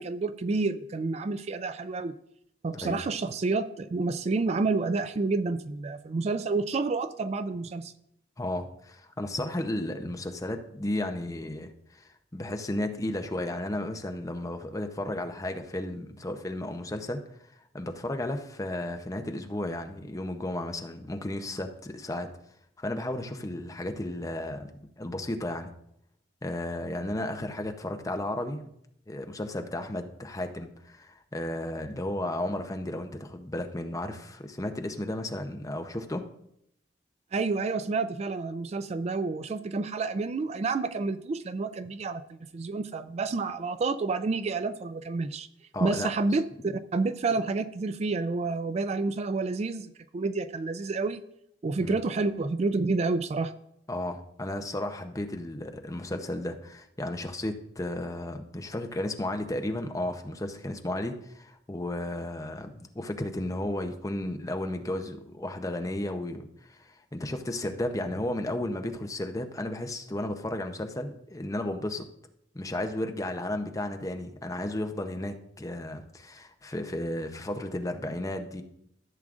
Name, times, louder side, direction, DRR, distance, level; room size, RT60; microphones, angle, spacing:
voice 1, 0.0-2.1 2.6-7.9 37.3-45.5 45.8-51.2 51.6-53.5, right 3 dB, 35° right, 11 dB, 0.3 m, -29 dB
voice 2, 8.4-17.2 17.7-22.3 22.8-24.7 25.0-25.7 26.4-28.7 29.1-36.2 45.7-46.1 51.8-52.0 53.9-72.0 72.5-78.6, left 1 dB, 20° left, 5 dB, 0.7 m, -33 dB
14.0 x 7.3 x 2.5 m, 0.75 s
head